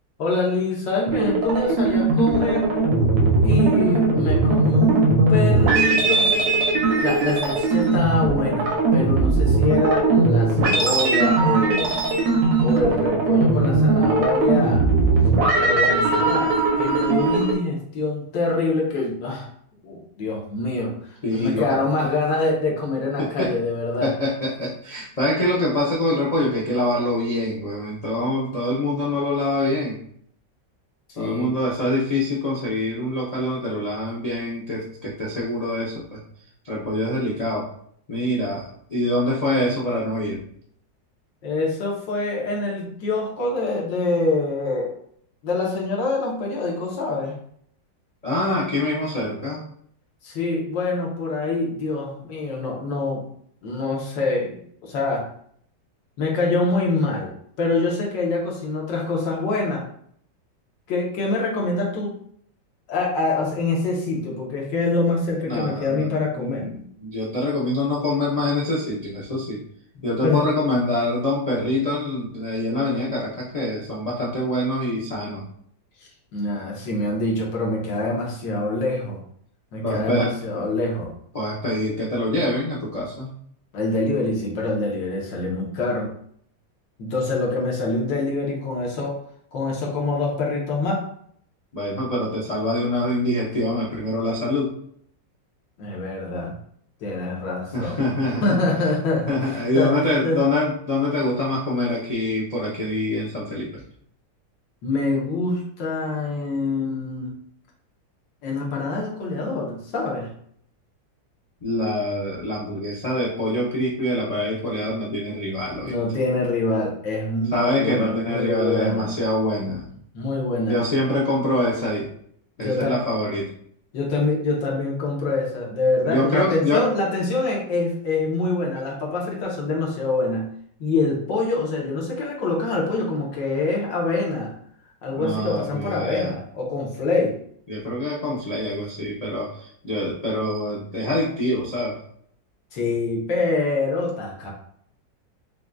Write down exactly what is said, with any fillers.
Hola Liz, ¿sabes que en estos días salí a comer y me comí un perrito? La, la salchicha estaba buena, pero no sé si era la cebolla o, o el repollo con la zanahoria rebozada, que me dio una indigestión terrible que, ah, oh, Dios mío, me Y lo- quedaron más ganas de, de comer en la calle, de verdad. ¿Sabes qué es lo que pasa con el repollo? Que hay que lavarlo bien, weón. Todo, todo el mundo no lo lava bien. Todo el Sí, mundo, eso es difícil conseguir un local donde te lo lavan bien, que, que esté seguro de eso, pues. El repollo es delicado. Mira, ¿y de dónde fue eso para no ir? eso fue en el kiosco de, de, de la señora de los periódicos, ¿sabes? Ah, aquí mismo cerca. Sí, bueno, por ahí, Dios mío, no, no, no sé, o sea, me cayó muy mal, pero yo sé que ella cocina otras cosas buenas. ¿Qué, qué me recomiendas tú a- a- a- en ese sitio? Porque es que es lo más cerca que me queda a mí Nada, para comer. yo te recomiendo no comer más en ese sitio, eso sí. Yo te puedo recomendar Don Perrito de ahí en la Avenida Caracas, que son bastante buenos y sanos. Nah, sí me han dicho, pero me queda demasiado lejos, me queda Puedes, pe- demasiado lejos. puedes pedir que te lo lleven a tu casa. El delivery sí, pero el delivery sale muy caro. Entonces lo que me salió un delivery con eso, con eso como dos perritos más. Bueno, pero te salva de una indigestión, el primero la salud. Es verdad, tienes razón. ¿Y dónde te, dónde, dónde te gusta más comer aquí, por aquí en San Felipe? Me gusta en, en la parada del coleador, ¿sabes? La, la hamburguesa de pollo crispy de la pared de Corea no tiene rival, No ¿oíste? tiene rival, es muy Sabe que no buena, tiene muy rival, es buena, demasiado buena. muy Yo buena. siempre compro esa ahí. Yo, Esa es la ta- favorita. yo también, yo también compro esa, de verdad. Yo La creo, atención, la yo, atención es, es, es muy buena, las papas fritas son demasiado buenas. Y el pollo, o sea, yo no sé qué le colocan al pollo, como que es avena, algo así, lo no, pasan ni por avena idea. o con flake. Yo creo que con Flay, algo así, pero, yo, pero es adictivo, ¿sabes? Sí, pero taca.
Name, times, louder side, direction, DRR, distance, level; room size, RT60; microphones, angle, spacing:
voice 1, 0.2-2.8 3.4-6.3 7.0-11.9 12.6-14.9 15.6-19.5 19.8-20.9 21.3-24.1 31.1-31.5 41.4-44.9 45.4-47.4 50.2-53.2 53.6-55.3 56.2-59.8 60.9-62.2 62.9-66.7 70.2-70.4 76.3-79.2 79.7-81.1 83.7-86.1 87.0-89.1 89.5-91.0 95.8-96.6 97.0-98.0 98.4-99.3 99.7-99.9 100.2-100.4 104.8-107.3 108.4-110.3 115.8-119.1 120.1-120.8 122.6-123.0 123.9-130.5 130.8-134.5 135.0-137.3 142.7-144.5, left 3 dB, 75° left, -2 dB, 1.7 m, -25 dB
sound 1, 1.1-17.5, right 3 dB, 85° right, 1.5 m, -19 dB
voice 2, 21.2-21.8 23.2-23.5 24.0-30.0 31.2-36.2 36.6-37.7 38.1-40.4 48.2-49.6 65.4-69.6 70.0-75.4 79.8-80.6 81.3-83.3 91.7-94.7 97.7-98.6 99.3-103.8 111.6-116.0 117.5-119.9 120.7-122.1 122.6-123.5 126.0-126.9 135.2-136.3 137.7-142.0, left 1 dB, 55° left, -5 dB, 0.4 m, -25 dB
5.8 x 2.5 x 2.3 m, 0.64 s
omnidirectional pair, 2.0 m